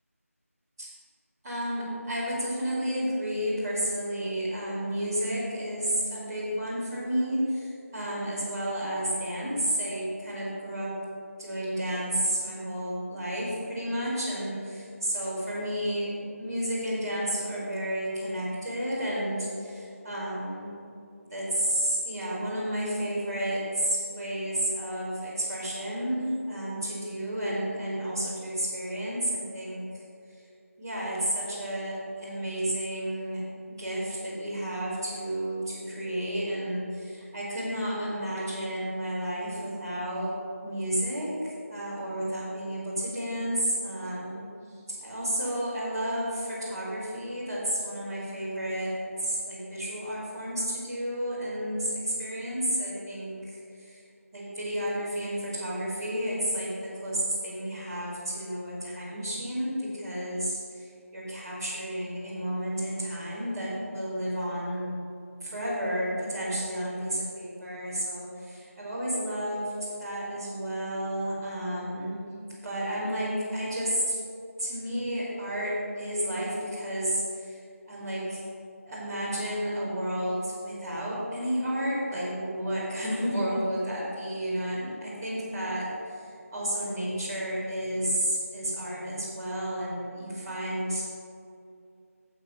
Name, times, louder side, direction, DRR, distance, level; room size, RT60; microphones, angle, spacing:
voice 1, 1.4-10.9 11.4-16.1 16.4-20.7 21.3-29.8 30.8-33.4 33.7-40.3 40.6-44.4 45.0-48.9 49.2-53.3 53.8-54.0 54.3-64.9 65.4-69.7 70.0-72.2 72.6-74.2 74.6-77.6 77.9-78.4 78.8-86.2 86.5-91.0, equal, 15° right, -14 dB, 2.2 m, -31 dB
8.2 x 7.8 x 5.5 m, 2.6 s
figure-of-eight pair, 175°, 8 cm